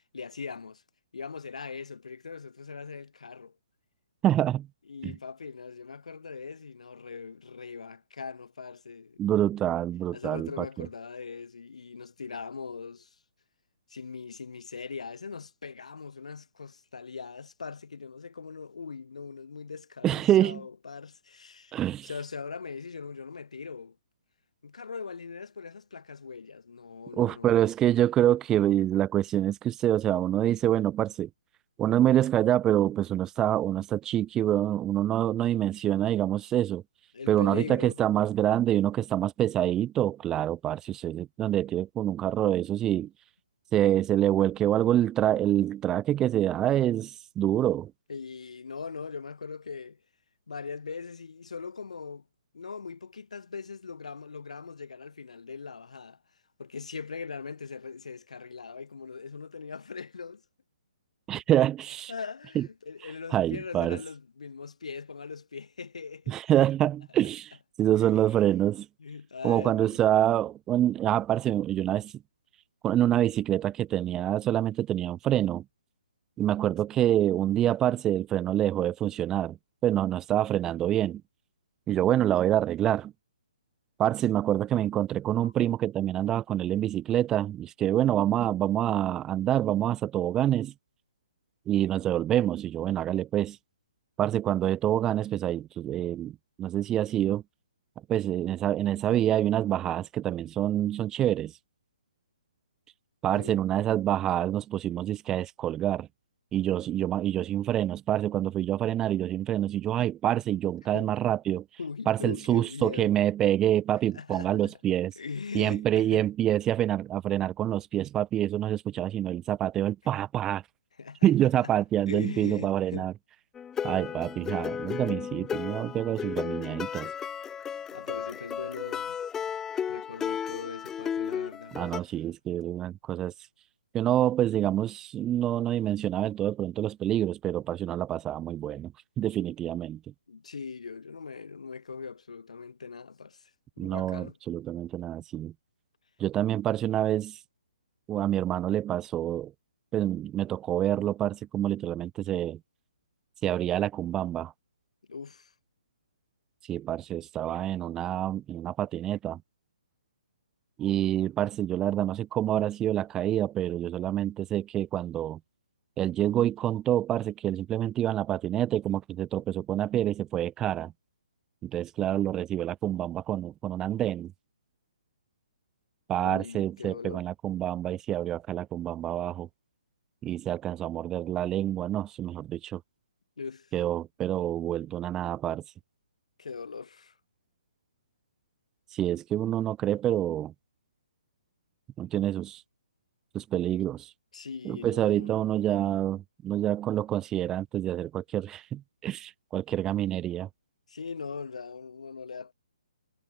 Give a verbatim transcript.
le hacíamos. Íbamos, era eso, el proyecto de nosotros era hacer el carro. Y papi, no, yo me acuerdo de eso y no, re, re bacano, parce. Brutal, Hace brutal, rato no me ¿para qué? acordaba de eso y, y nos tirábamos sin mi, sin miseria. A veces nos pegamos unas costaleadas, parce, que yo no sé cómo no. Uy, no, uno es muy descabezado, parce. O sea, usted ahora me dice, yo no, yo no me tiro. Un carro de balineras por esas placas huellas. No, no, Uf, no. pero es que yo creo que eh, la cuestión es que usted, o sea, uno dice, bueno, parce, uno es muy descallado, pero pues uno está, uno está chiqui, weón, uno no, no dimensiona, digamos, eso. El Pero uno ahorita que peligro. está más grande y uno que está más pesadito, claro, parce, usted se- donde tiene con un carro de esos y se, se le vuelque o algo el, tra el traque que se da es duro. Y no, no, yo me acuerdo que varias veces y solo como, no, muy poquitas veces logramos, logramos llegar al final de la bajada, porque siempre generalmente se, re- se descarrilaba y como no- eso no tenía frenos, en, en los Ay, frenos eran parce. los mismos pies, pongan los pies. Sí, esos son los frenos. Como Ay, cuando no. estaba, un- ah, parce, yo una vez con- en una bicicleta que tenía, solamente tenía un freno. Y me acuerdo que un día, parce, el freno le dejó de funcionar. Pues no, no estaba frenando bien. Y yo, bueno, la voy a ir a arreglar. Parce, me acuerdo que me encontré con un primo que también andaba con él en bicicleta. Y es que, bueno, vamos a, vamos a andar, vamos hasta toboganes y nos devolvemos. Y yo, bueno, hágale pues. Parce, cuando de toboganes, pues ahí, pues, eh, no sé si ha sido, pues en esa, en esa vía hay unas bajadas que también son, son chéveres. Parce, en una de esas bajadas nos pusimos dizque a descolgar. Y yo, y yo, ma- y yo sin frenos, parce, cuando fui yo a frenar y yo sin frenos, y yo, ay, parce, y yo cada vez más rápido, Uy, parce, el no, qué susto que miedo. me pegué, papi, ponga los pies, y, empre- y empiece a frenar, a frenar con los pies, papi, eso no se escuchaba sino el zapateo, el pa, pa, y yo zapateando el piso para frenar. Ay, papi, ja, los gamisitos, no, tengo sus gamiñaditas. Ah, pero siempre es bueno recordar todo eso, parce, la verdad. Ah, no, sí, es que eran cosas que uno, pues digamos, no, no dimensionaba del todo de pronto los peligros, pero parce, uno la pasaba muy bueno, definitivamente. Sí, yo, yo no me, yo no me cogí absolutamente nada, parce. Muy No, bacano. absolutamente nada así. Yo también, parce, una vez o a mi hermano le pasó, pues me tocó verlo, parce, como literalmente se, se abría la cumbamba. Uf, Sí, parce, estaba en una, en una patineta. Y, parce, yo la verdad no sé cómo habrá sido la caída, pero yo solamente sé que cuando él llegó y contó, parce, que él simplemente iba en la patineta y como que se tropezó con una piedra y se fue de cara. Entonces, claro, lo recibió la cumbamba con, un- con un andén. Parce, uy, qué se pegó en dolor. la cumbamba y se abrió acá la cumbamba abajo y se alcanzó a morder la lengua, no, sí, mejor dicho, Uf, quedó, pero vuelto una nada, parce. qué dolor. Si es que uno no cree, pero no tiene sus, sus peligros. Pero Sí, pues no, ahorita uno ya, uno ya con lo considera antes de hacer cualquier, cualquier gaminería. sí, no, ya uno no le da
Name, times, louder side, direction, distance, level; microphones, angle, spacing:
voice 1, 0.1-0.8 1.1-3.5 4.9-9.2 10.1-13.2 13.9-24.0 24.6-27.7 37.1-38.0 48.1-50.0 50.5-52.2 52.5-56.2 56.6-60.4 62.1-66.4 68.0-68.2 69.0-70.0 85.4-85.5 103.4-103.6 110.9-111.1 111.8-113.1 114.1-114.7 115.2-116.3 121.0-121.3 121.6-121.7 122.1-123.1 127.9-129.2 129.9-132.1 140.3-143.5 143.8-144.4 155.1-155.5 176.2-177.3 183.4-183.7 186.4-187.1 194.3-195.3 200.9-202.5, left 5 dB, 75° left, 2.4 m, -40 dB
voice 2, 4.2-4.7 5.0-5.1 9.2-10.9 20.0-20.6 21.7-22.1 27.2-31.3 31.8-36.8 37.3-43.1 43.7-47.9 61.3-62.1 62.6-62.7 63.3-64.0 66.3-68.9 69.4-72.1 72.8-75.6 76.4-79.6 79.8-81.2 81.9-83.1 84.0-90.7 91.7-93.6 94.2-97.4 98.1-101.5 103.2-106.1 106.5-111.6 112.1-115.1 115.5-120.6 121.2-123.1 123.8-127.1 131.7-133.3 133.9-140.0 143.8-145.5 146.2-147.4 148.1-149.5 149.9-152.6 153.4-154.5 156.6-159.4 160.8-165.4 166.0-170.9 171.6-174.3 176.1-179.5 180.2-182.8 183.7-185.6 188.9-190.5 192.0-192.6 193.3-194.1 194.6-200.5, right 12 dB, 15° right, 0.4 m, -27 dB
sound 1, 123.6-132.0, left 8 dB, 10° left, 0.8 m, -34 dB
hypercardioid pair, 145°, 4 cm